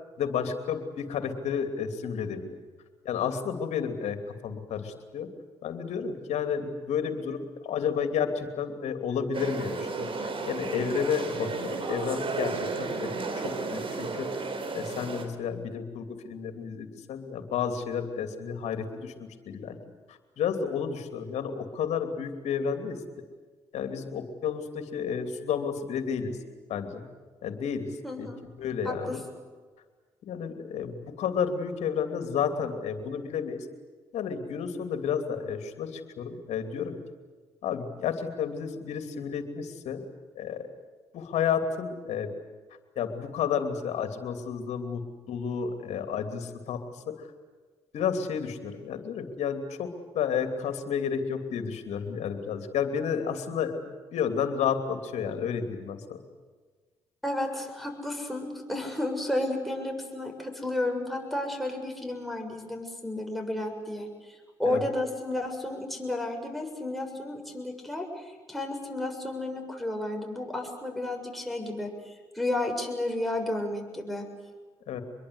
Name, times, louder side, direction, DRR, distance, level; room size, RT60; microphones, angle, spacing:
voice 1, 0.2-2.6 3.0-4.2 4.4-5.3 5.6-13.1 13.4-14.3 14.7-19.8 20.1-23.0 23.7-26.4 26.7-27.1 27.4-27.9 28.2-28.3 28.6-29.2 30.2-33.7 34.1-37.0 37.6-40.0 40.3-40.7 41.1-42.3 43.0-45.0 45.3-47.3 47.9-49.9 50.1-56.2 64.6-64.8 74.9-75.0, left 7 dB, 70° left, 7 dB, 2.9 m, -31 dB
sound 1, 9.3-15.2, right 3 dB, 50° right, 3.8 m, -33 dB
voice 2, 28.0-28.4 28.8-29.1 57.2-71.9 72.4-74.3, left 1 dB, ahead, 1 dB, 7.2 m, -32 dB
25.0 x 22.0 x 8.1 m, 1.4 s
hypercardioid pair, 50°, 12 cm